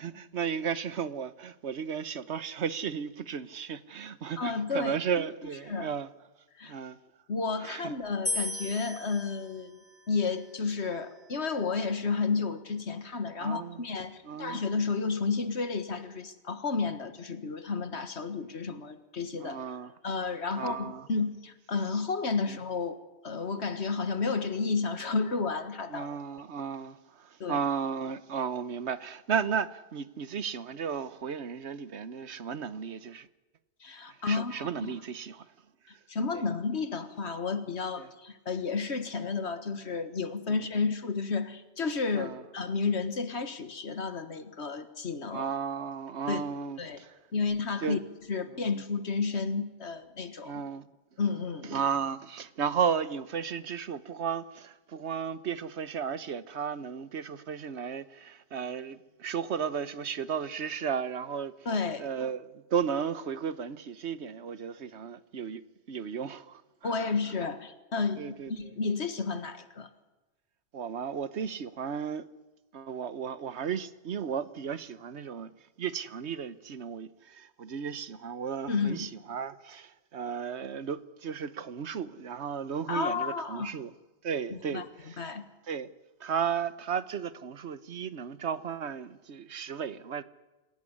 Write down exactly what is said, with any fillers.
那应该是我我这个小道消息语不准确，我啊，可能对，是对，就是嗯嗯我看的感觉，呃，也就是因为我也是很久之前看的，然后后啊面大学的时候又重新追了一下，就是呃后面的就是比如他们打小组织什么这些的，啊呃，然后啊嗯呃后面的时候，呃，我感觉好像没有这个印象说录完他当嗯嗯对。嗯嗯，我明白。那那你你最喜欢这个《火影忍者》里边的什么能力？就是什什么啊。能力你最喜欢？什么对能力的话，我比较对，呃，也是前面的吧，就是影分嗯身术，就是就是嗯呃，鸣人最开始学到的那个技能，啊对嗯，对，因为他可就以就是变出真身的那种，嗯嗯嗯，啊，然后影分身之术不光不光变出分身，而且它能变出分身来，呃，收获到的什么学到的知识啊，然后对，呃都能回归本体，这一点我觉得非常有有有用。我也是，对嗯，对对，你你最喜欢哪一个？我嘛，我最喜欢，呃，我我我还是喜因为我比较喜欢那种越强力的技能，我我就越喜欢。我很喜嗯嗯，欢，呃，轮就是瞳术，然后轮回眼这个瞳哦，术，对明白对明白，对，它它这个瞳术一能召唤就十尾外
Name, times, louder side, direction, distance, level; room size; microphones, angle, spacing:
voice 1, 0.0-6.1 6.7-7.0 7.6-7.9 13.4-13.8 14.2-14.6 19.4-19.9 20.5-21.1 25.9-33.3 34.2-35.5 36.3-36.5 38.0-38.1 40.5-40.6 42.1-42.4 45.3-47.2 47.8-48.0 48.5-48.7 50.4-50.9 51.6-61.5 62.0-67.1 68.2-68.7 70.7-72.2 72.7-75.5 75.8-83.9 84.2-85.3 85.7-85.9 86.2-90.2, right 7 dB, 90° right, 1.3 m, -34 dB
voice 2, 4.4-5.2 5.7-5.9 6.6-6.7 7.3-9.8 10.1-19.6 20.0-23.0 23.2-26.1 27.4-27.6 33.8-34.9 36.1-45.5 46.3-46.4 46.8-47.0 47.3-48.0 48.3-50.6 51.2-51.8 61.7-62.1 66.8-69.9 78.7-79.1 82.9-83.7 84.7-84.8 85.2-85.4, left 4 dB, 80° left, 2.0 m, -31 dB
sound 1, 8.3-11.5, left 2 dB, 50° left, 2.9 m, -38 dB
26.5 x 17.5 x 9.8 m
omnidirectional pair, 1.1 m